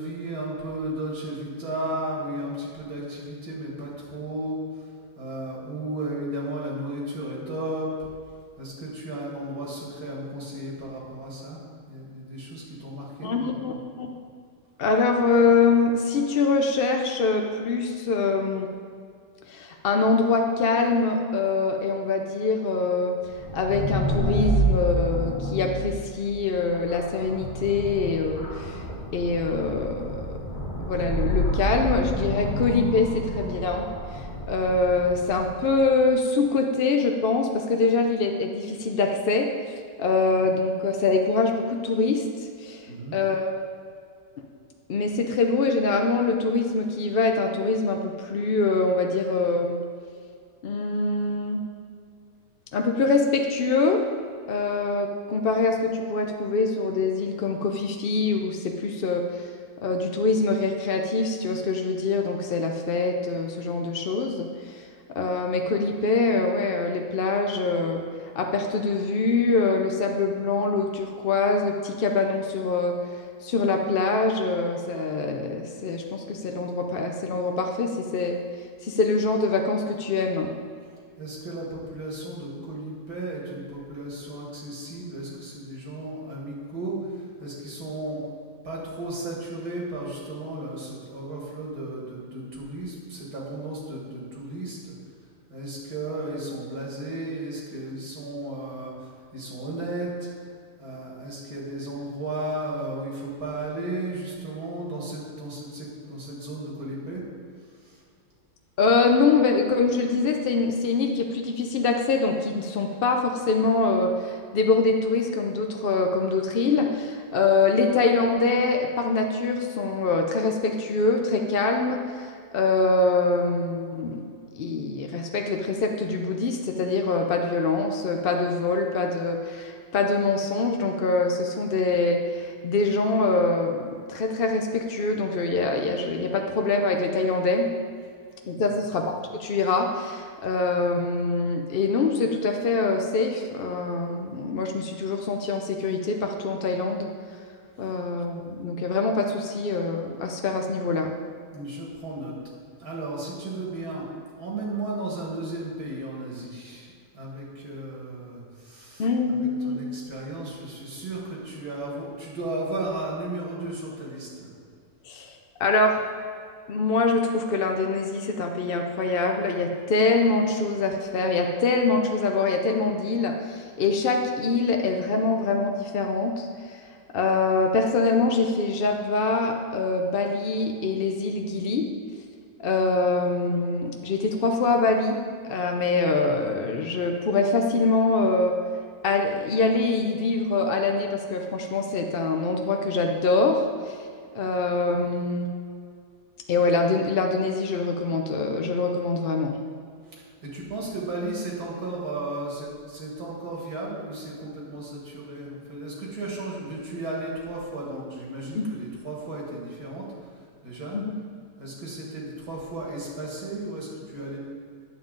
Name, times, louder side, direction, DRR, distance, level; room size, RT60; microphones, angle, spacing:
voice 1, 0.0-4.9 5.2-8.1 8.6-11.6 11.9-13.8 40.4-40.5 42.9-43.2 81.2-88.3 88.6-95.0 95.5-100.5 100.8-107.2 107.8-108.0 138.5-138.7 151.5-152.3 152.8-154.1 154.4-156.9 157.1-159.1 159.4-164.5 200.1-211.0 211.6-214.4, right 1 dB, 70° right, -3 dB, 2.2 m, -34 dB
voice 2, 13.2-14.1 14.8-18.7 19.5-23.2 23.5-28.8 29.1-30.3 30.8-33.9 34.1-42.9 43.1-43.5 44.9-49.8 50.6-51.6 52.7-54.0 54.5-59.4 59.8-64.9 65.1-68.0 68.4-73.0 73.4-78.4 78.8-80.5 108.8-124.2 124.6-137.7 138.5-147.1 147.8-151.1 159.0-159.8 165.1-166.0 166.7-176.8 177.1-181.9 182.6-185.2 185.5-188.6 189.0-194.0 194.3-195.5 196.5-199.6 208.5-208.6 210.9-211.1, left 3 dB, 65° left, 3 dB, 0.5 m, -24 dB
sound 1, 23.3-35.9, equal, 35° left, 1.2 m, -29 dB
9.5 x 7.3 x 3.8 m, 2.3 s
omnidirectional pair, 1.7 m